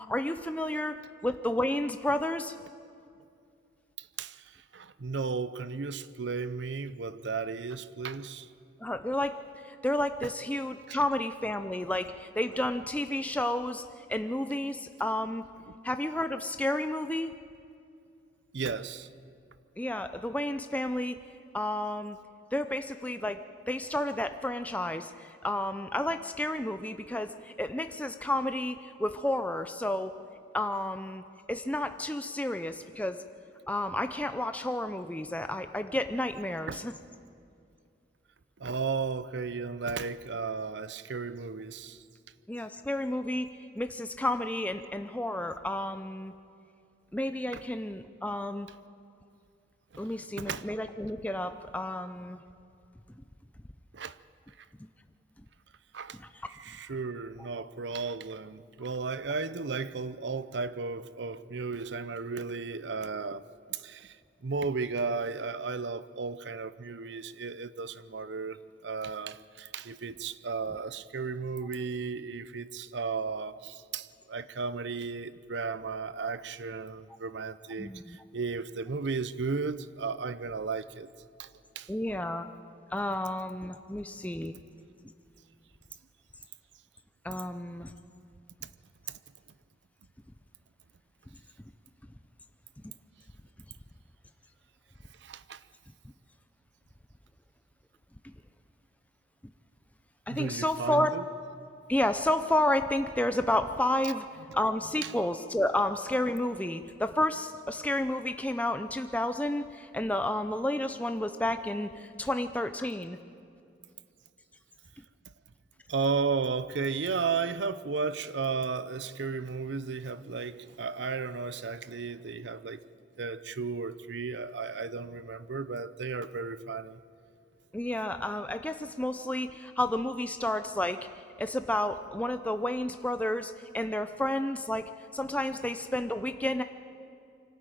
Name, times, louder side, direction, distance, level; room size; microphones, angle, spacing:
voice 1, 0.0-2.5 8.8-9.4 9.6-15.4 15.8-17.4 19.8-21.2 21.5-22.2 22.5-30.1 30.5-31.2 31.5-33.2 33.7-36.9 42.5-46.3 47.1-48.7 50.0-52.4 54.8-54.9 56.2-56.3 77.8-78.2 81.9-82.5 82.9-84.5 87.2-87.9 92.8-92.9 98.2-98.3 100.3-101.1 101.9-104.3 104.5-113.2 127.7-131.1 131.4-136.6, left 1 dB, 10° left, 0.5 m, -31 dB
voice 2, 4.0-8.5 10.9-11.0 18.5-19.1 36.7-36.8 38.6-42.0 47.5-47.6 49.9-50.6 53.9-54.2 55.9-56.2 56.5-64.2 64.4-81.1 81.4-81.5 81.8-81.9 89.1-89.2 95.2-95.6 100.3-101.3 105.0-105.1 115.9-122.8 123.2-127.0, right 4 dB, 80° right, 0.6 m, -34 dB
24.5 x 12.5 x 9.1 m
head